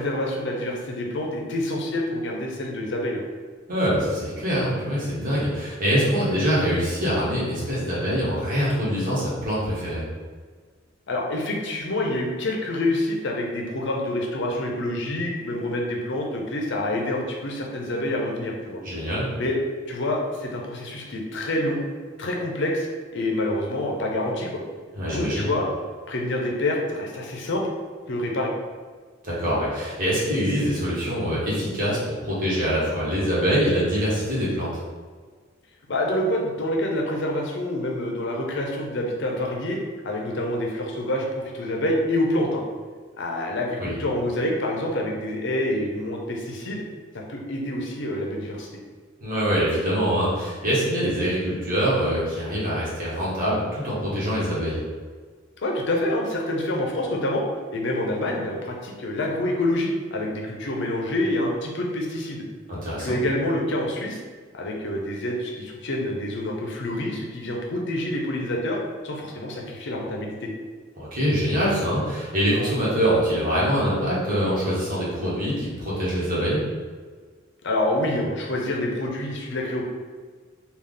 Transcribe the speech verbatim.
La préservation de la diversité des plantes est essentielle pour garder celle de les abeilles. Ouais, bah, ça c'est clair, hein. Purée, c'est dingue. Et est-ce qu'on a déjà réussi à ramener une espèce d'abeille en réintroduisant sa plante préférée? Alors effectivement, il y a eu quelques réussites avec des programmes de restauration écologique, ou même remettre des plantes clés, ça a aidé un petit peu certaines abeilles à revenir, tu vois? Génial. Mais tu vois, c'est un processus qui est très long, très complexe et malheureusement pas garanti, quoi. Ouais, Donc tu j'imagine. vois, prévenir des pertes reste assez simple que réparer. D'accord, ouais. Et est-ce qu'il existe des solutions euh, efficaces pour protéger à la fois les abeilles et la diversité des plantes? Bah, dans le cas dans le cas de la préservation ou même, heu, dans la recréation d'habitats variés, avec notamment des fleurs sauvages profitent aux abeilles et aux plantes, hein. Ah, Oui. l'agriculture en mosaïque, par exemple, avec des haies et moins de pesticides, ça peut aider aussi, heu, la biodiversité. Ouais, ouais, évidemment, hein. Et est-ce qu'il y a des agriculteurs euh, qui arrivent à rester rentables tout en protégeant les abeilles? Ouais, tout à fait, hein. Certaines fermes en France notamment, et même en Allemagne, elles pratiquent euh, l'agroécologie, avec des cultures mélangées et un petit peu de pesticides. C'est Intéressant. également le cas en Suisse, avec euh, des aides qui soutiennent des zones un peu fleuries, ce qui vient protéger les pollinisateurs sans forcément sacrifier la rentabilité. Ok, génial ça, hein. Et les consommateurs ont-ils vraiment un impact euh, en choisissant des produits qui protègent les abeilles? Alors oui, hein, choisir des produits issus de l'agro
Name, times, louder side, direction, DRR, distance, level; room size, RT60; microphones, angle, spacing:
voice 1, 0.0-3.2 11.1-18.8 19.4-19.6 19.9-21.8 22.2-22.9 23.1-24.6 25.1-25.7 26.1-27.6 28.1-28.5 35.9-39.8 40.0-41.2 41.5-42.6 43.2-46.8 47.1-48.7 55.6-57.4 57.7-62.4 63.0-64.2 64.5-68.8 69.0-70.5 77.6-79.8, left 1 dB, 60° left, 0 dB, 0.6 m, -27 dB
voice 2, 3.7-10.0 18.8-19.3 24.9-25.5 29.2-34.8 43.8-43.9 49.2-54.8 62.7-63.2 71.0-76.6, equal, 45° right, -8 dB, 1.3 m, -24 dB
3.4 x 2.4 x 3.8 m, 1.5 s
head